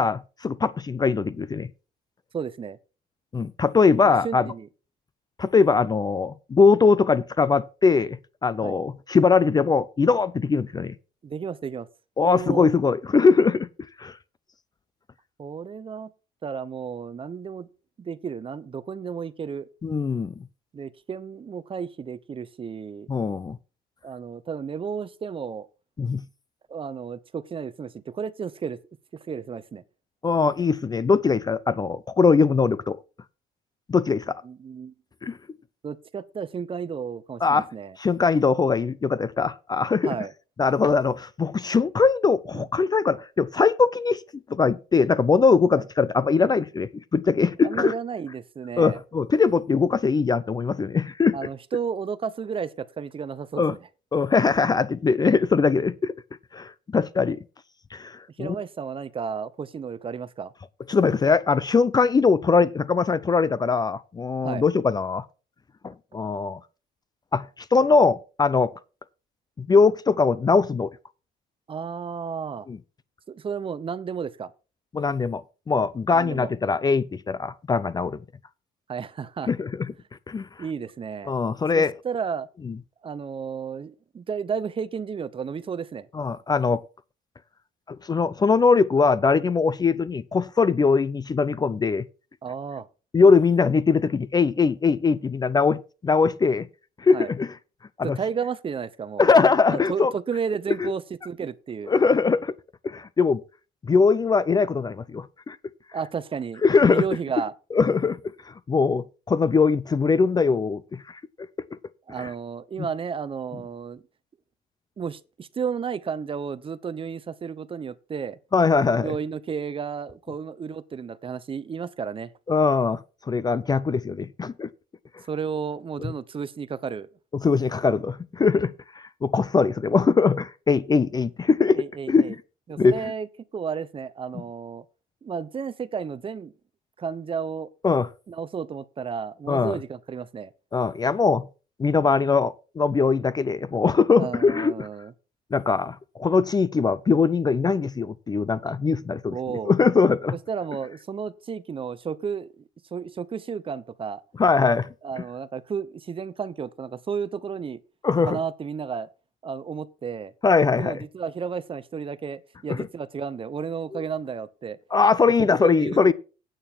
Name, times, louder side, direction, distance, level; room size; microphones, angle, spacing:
voice 1, 0.0-1.7 3.3-4.5 5.4-10.9 12.2-13.7 14.0-14.2 19.8-20.3 23.1-23.6 26.0-26.2 30.2-33.0 33.9-34.4 35.2-35.4 37.4-37.7 38.0-40.1 40.6-44.2 44.5-47.9 48.8-51.4 53.6-53.7 54.1-56.1 56.5-57.4 57.9-58.5 60.9-65.3 65.8-66.6 67.3-67.4 67.7-68.7 69.6-70.9 72.7-72.8 74.9-78.2 79.5-79.7 80.3-80.5 81.3-81.9 86.1-86.8 87.9-92.0 93.1-96.7 97.0-97.5 98.0-98.2 99.2-100.1 100.8-100.9 101.9-102.5 102.8-103.4 103.9-105.6 106.6-107.0 107.7-108.2 108.5-111.2 112.2-112.3 118.5-119.1 122.5-123.0 123.3-124.7 127.3-132.4 132.8-132.9 137.8-138.1 139.5-139.8 140.7-141.4 141.8-144.9 145.5-149.4 149.7-150.4 154.4-154.9 158.0-158.4 160.4-161.0 162.7-162.8 164.9-166.1, left 5 dB, 25° left, 0.5 m, -21 dB
voice 2, 2.3-2.8 4.0-4.7 8.6-8.8 11.2-11.9 12.2-12.7 15.4-16.1 16.4-17.7 18.0-19.7 20.7-23.1 24.0-25.7 26.7-28.8 29.3-29.8 34.4-34.9 35.8-38.0 40.0-40.3 42.5-42.6 45.7-45.8 47.6-49.0 51.3-53.8 58.4-60.5 64.4-64.6 71.7-72.7 73.3-74.5 76.1-76.5 78.9-79.5 80.6-81.3 81.7-82.5 83.0-86.1 92.4-92.9 97.1-97.3 98.0-99.3 99.7-101.9 105.9-107.5 112.1-114.0 115.0-118.4 118.9-122.3 125.3-127.1 131.7-132.3 132.7-133.3 133.5-134.8 135.2-136.5 137.0-137.7 138.3-140.5 144.2-145.1 149.3-149.7 150.5-152.6 152.9-154.2 155.0-157.8 158.2-159.1 159.4-160.3 160.8-164.8 165.4-166.1, right 6 dB, 30° right, 0.8 m, -32 dB
9.0 x 8.8 x 4.5 m
cardioid pair, 110°, 17 cm